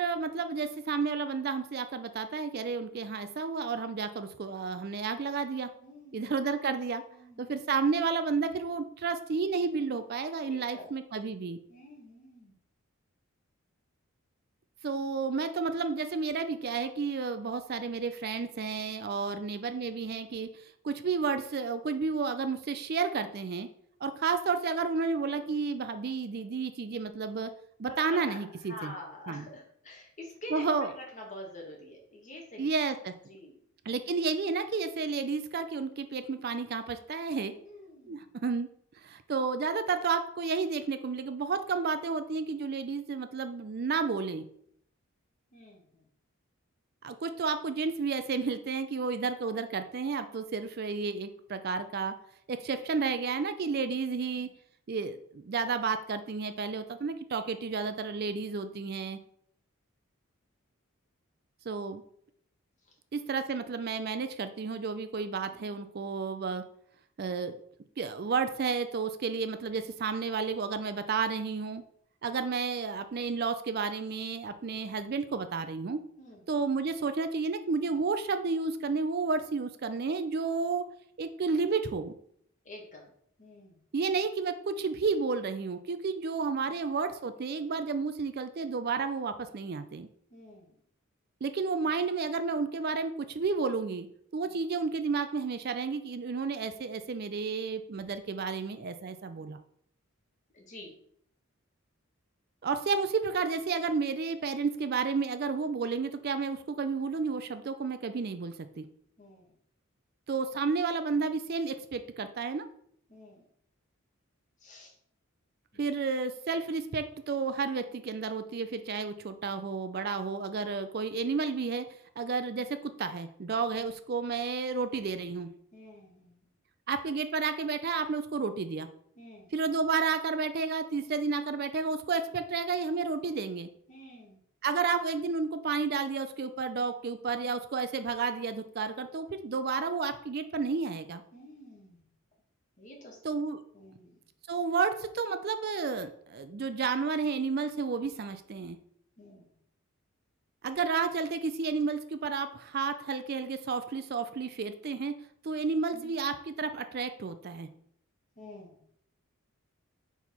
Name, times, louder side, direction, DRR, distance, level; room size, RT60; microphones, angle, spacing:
voice 1, 0.0-5.7 6.1-7.0 7.4-11.6 14.8-23.7 24.0-27.5 27.8-28.9 29.3-29.4 30.5-30.9 32.6-33.1 33.9-37.5 38.1-38.7 39.0-44.5 47.0-52.1 52.5-54.5 54.9-59.2 61.7-62.0 63.1-66.6 67.2-67.6 68.0-71.8 72.2-76.0 76.5-80.8 81.2-82.1 83.9-90.1 91.4-94.1 94.3-99.6 102.6-108.9 110.3-112.7 115.8-121.9 122.2-125.5 126.9-128.9 129.5-133.7 134.6-141.2 143.2-143.6 144.5-148.8 150.6-155.2 155.4-157.7, right 4 dB, 45° right, 10 dB, 0.4 m, -31 dB
voice 2, 5.8-6.2 7.1-7.5 10.4-10.9 11.7-12.6 19.2-19.4 27.8-32.7 33.3-33.6 37.5-38.3 45.5-46.1 54.3-54.5 58.5-58.9 62.8-62.9 76.2-76.4 82.6-83.1 83.4-83.8 86.6-86.8 90.3-90.8 94.4-94.6 100.5-101.0 109.2-109.5 113.1-113.5 114.6-115.0 125.7-126.5 129.1-129.5 133.9-134.4 141.3-142.1 142.8-143.2 143.7-144.2 149.2-149.5 155.9-156.1 158.3-158.8, left 1 dB, 35° left, 0 dB, 1.6 m, -48 dB
4.7 x 4.3 x 5.4 m, 0.66 s
head